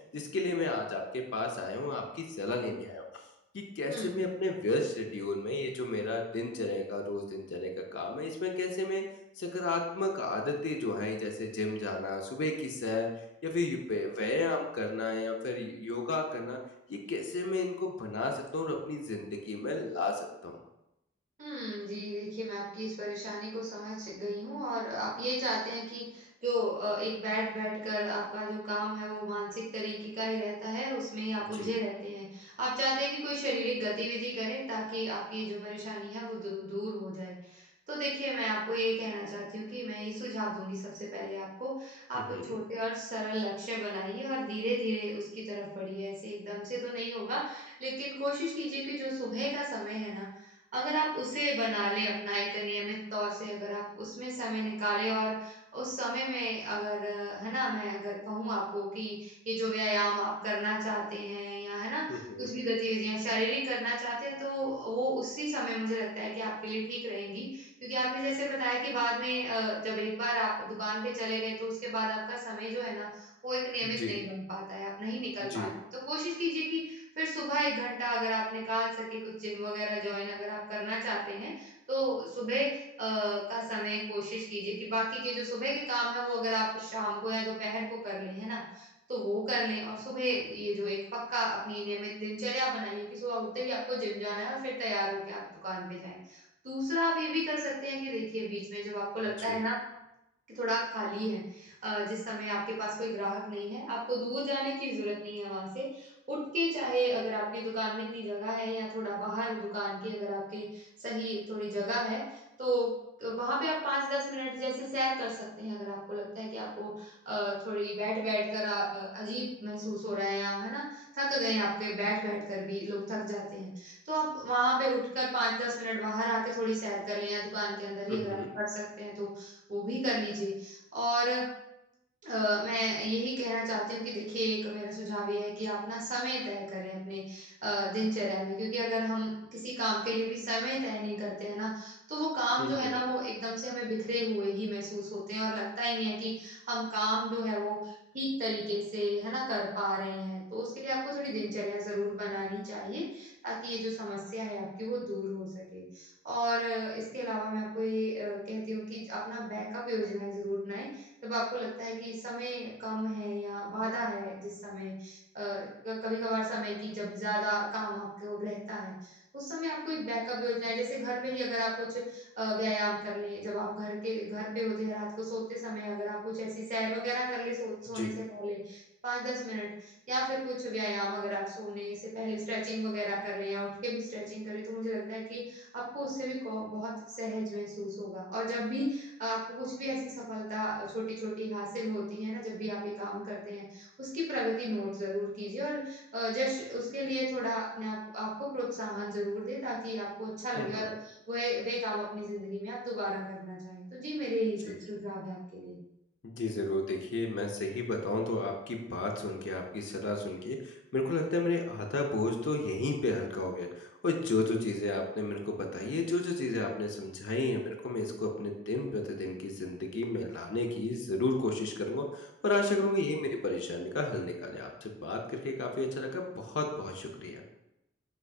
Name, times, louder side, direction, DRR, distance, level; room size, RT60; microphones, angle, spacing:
voice 1, 0.1-3.2 3.5-9.0 9.4-13.1 13.4-16.6 16.9-20.6 31.5-31.7 42.1-42.6 62.1-62.5 73.8-74.2 75.4-75.7 99.5-99.6 128.1-128.5 142.6-142.9 177.9-178.1 200.6-200.9 204.7-204.8 206.2-227.4, left 2 dB, 75° left, 2 dB, 0.5 m, -33 dB
voice 2, 3.8-4.2 21.4-99.8 100.5-112.9 113.2-131.4 132.2-200.9 201.3-205.8, equal, 45° right, -4 dB, 0.9 m, -34 dB
6.2 x 2.6 x 2.6 m, 0.86 s
head